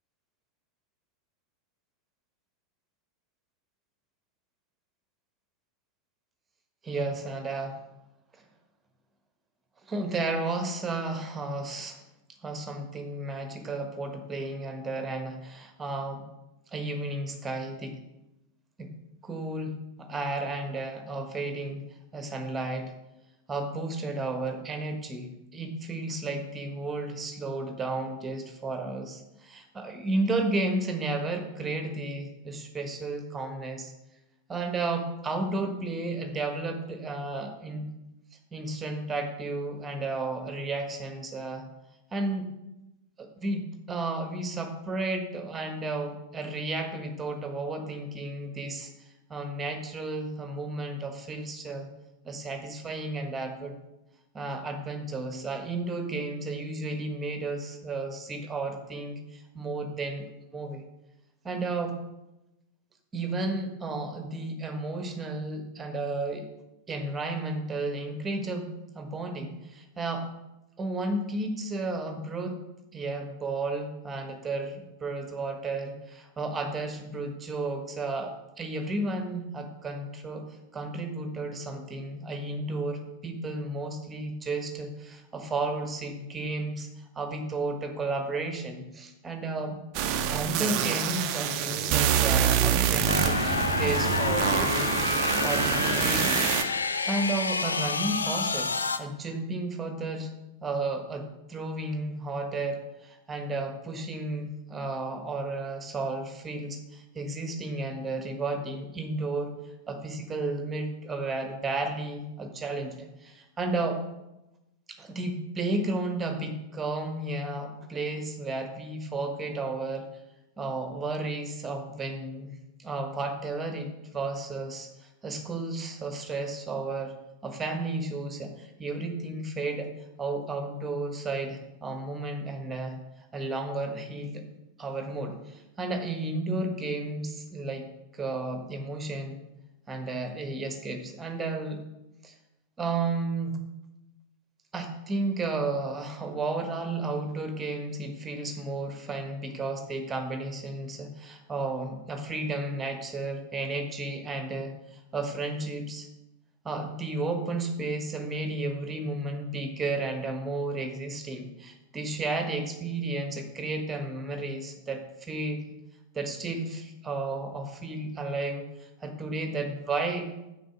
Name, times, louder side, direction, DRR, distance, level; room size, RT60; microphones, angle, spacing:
voice 1, 6.8-7.8 8.3-8.4 9.9-12.0 12.4-16.3 16.7-18.0 18.8-18.9 19.2-21.8 22.1-22.9 23.5-33.9 34.5-37.9 38.5-41.7 42.1-42.5 43.2-48.9 49.3-51.9 52.2-53.7 54.3-60.3 60.5-60.8 61.4-62.0 63.1-66.5 66.9-70.3 70.8-72.6 72.9-89.8 90.3-96.3 97.0-98.7 99.0-100.3 100.6-109.5 109.9-114.0 114.9-120.1 120.6-122.5 122.8-127.1 127.4-129.9 130.2-134.4 134.8-137.9 138.1-139.4 139.9-141.8 142.2-142.3 142.8-143.6 144.7-156.1 156.6-165.7 166.1-170.3, right 2 dB, 15° right, 6 dB, 1.2 m, -33 dB
sound 1, 89.9-96.6, right 9 dB, 40° right, 0.6 m, -26 dB
sound 2, 93.1-99.0, left 4 dB, 75° left, 0.4 m, -28 dB
6.6 x 4.3 x 6.1 m, 0.94 s
figure-of-eight pair, 90°, 0 cm